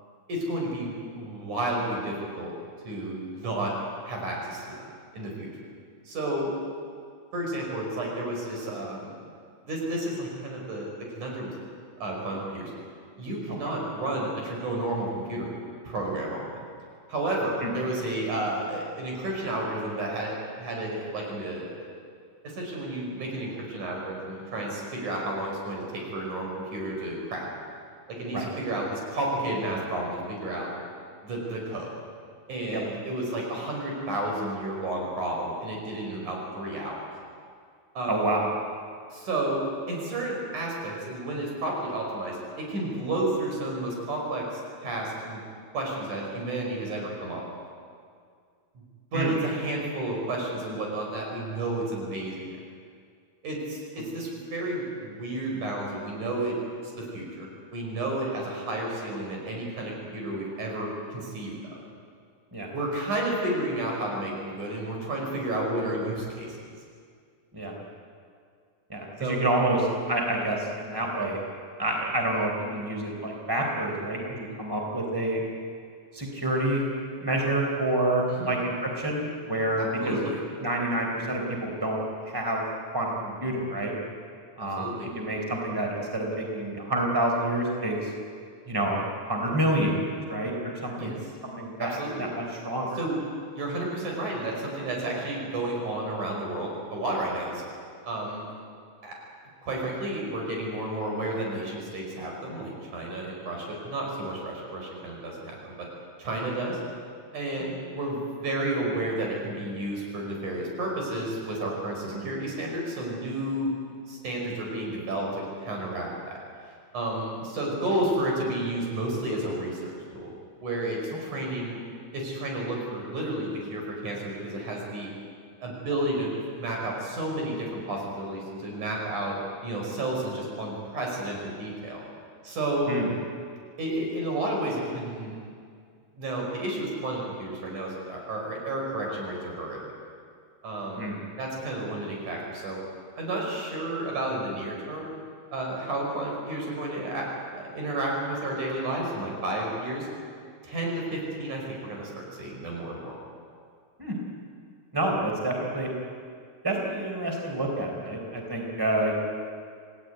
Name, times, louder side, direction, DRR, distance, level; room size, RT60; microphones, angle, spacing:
voice 1, 0.3-2.5 2.8-3.7 4.0-4.9 5.1-5.5 6.1-6.6 7.3-9.2 9.7-11.5 12.0-12.7 13.2-15.5 15.8-16.7 17.1-21.9 22.4-27.5 28.1-30.7 31.2-31.9 32.5-37.0 38.0-38.3 39.1-45.4 45.7-47.4 49.1-52.4 53.4-56.6 56.8-61.8 62.7-66.7 69.2-69.4 78.3-78.5 79.8-80.4 84.8-85.1 91.0-91.1 91.8-92.3 93.0-93.2 93.5-97.6 98.0-98.4 99.0-99.2 99.6-105.9 106.2-106.8 107.3-113.7 114.1-116.4 116.9-120.3 120.6-121.8 122.1-125.1 125.6-126.3 126.6-132.0 132.4-133.0 133.8-135.3 136.2-139.8 140.6-141.1 141.4-142.8 143.2-145.1 145.5-150.1 150.6-153.1, right 1 dB, 80° right, -1 dB, 6.9 m, -31 dB
voice 2, 13.5-13.8 17.6-17.7 28.3-28.5 32.7-32.8 38.1-38.5 49.1-49.3 62.5-62.7 67.5-67.7 68.9-69.8 70.1-71.4 71.8-75.4 76.1-76.8 77.2-80.2 80.6-82.6 82.9-83.9 84.6-88.1 88.7-89.0 89.2-93.0 107.6-107.7 112.1-112.3 132.9-133.1 141.0-141.2 154.0-154.2 154.9-155.9 156.6-159.1, right 1 dB, 5° right, 0 dB, 4.1 m, -28 dB
27.0 x 17.5 x 9.5 m, 2.2 s
omnidirectional pair, 3.4 m